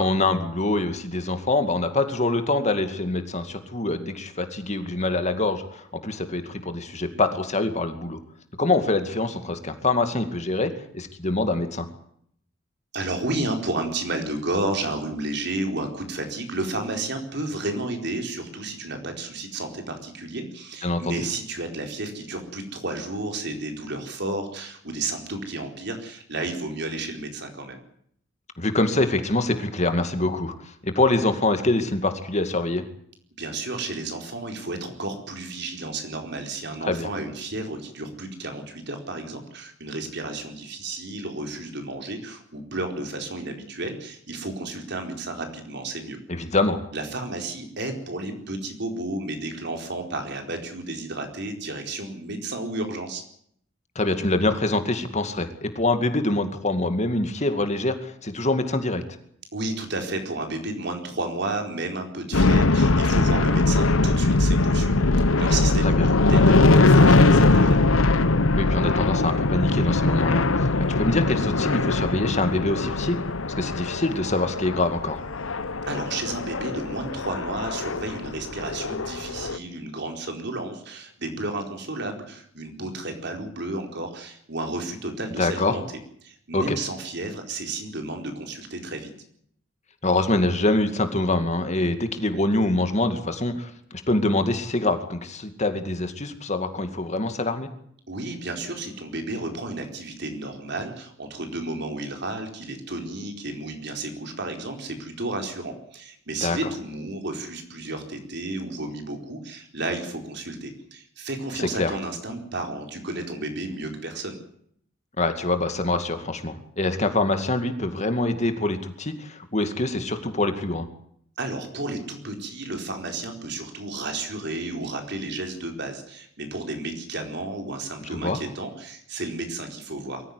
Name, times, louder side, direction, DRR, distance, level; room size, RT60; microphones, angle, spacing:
voice 1, 0.0-8.2 8.6-11.9 20.8-21.2 28.6-32.8 36.8-37.1 46.3-46.8 54.0-59.0 65.8-66.1 68.5-70.7 71.0-73.2 73.5-75.2 85.4-85.8 86.5-86.8 90.0-97.7 106.4-106.6 111.5-111.9 115.2-120.9 128.1-128.4, left 2 dB, 35° left, 8 dB, 2.3 m, -25 dB
voice 2, 12.9-27.8 33.4-46.2 46.9-53.2 59.5-65.0 65.4-67.8 75.9-85.8 86.2-89.1 98.1-114.4 121.4-130.2, right 2 dB, 55° right, 5 dB, 4.5 m, -32 dB
sound 1, 62.3-79.6, left 2 dB, 80° left, 1.1 m, -21 dB
23.0 x 15.0 x 9.7 m, 0.67 s
head